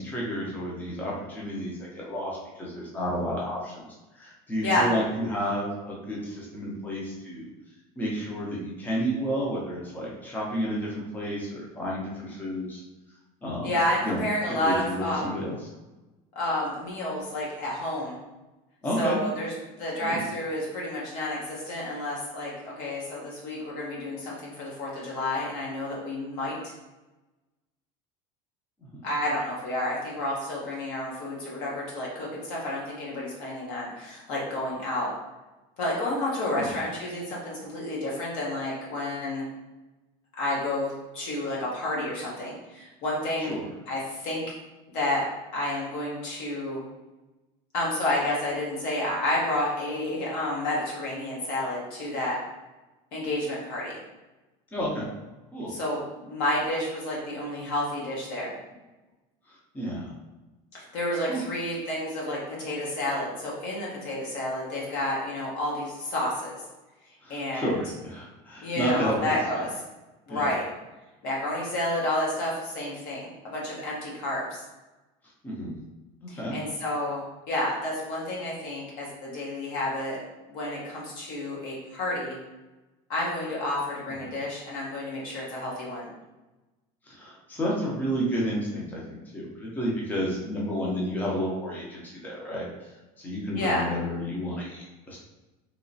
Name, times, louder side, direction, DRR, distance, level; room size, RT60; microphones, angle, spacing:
voice 1, 0.0-3.9 4.1-7.5 8.0-12.8 13.4-13.7 14.0-14.2 14.5-15.5 18.8-19.2 20.0-20.2 36.6-36.7 43.4-43.6 54.7-55.1 55.5-55.7 59.5-60.1 61.3-61.4 67.2-69.4 70.3-70.5 75.4-75.7 76.4-76.5 87.1-92.9 93.2-95.2, equal, 10° left, -4 dB, 0.6 m, -31 dB
voice 2, 13.6-15.2 16.3-18.2 19.0-19.5 19.8-26.7 29.0-35.1 35.8-39.4 40.4-43.5 43.9-44.4 44.9-45.3 45.5-46.8 47.7-52.4 53.1-54.0 55.7-58.5 60.7-66.6 67.3-67.8 68.6-69.8 70.3-70.6 71.2-74.6 76.3-80.2 80.5-82.4 83.1-86.1 93.5-93.8, left 1 dB, 65° left, -4 dB, 1.1 m, -30 dB
3.0 x 2.9 x 2.7 m, 1.1 s
cardioid pair, 160°, 16 cm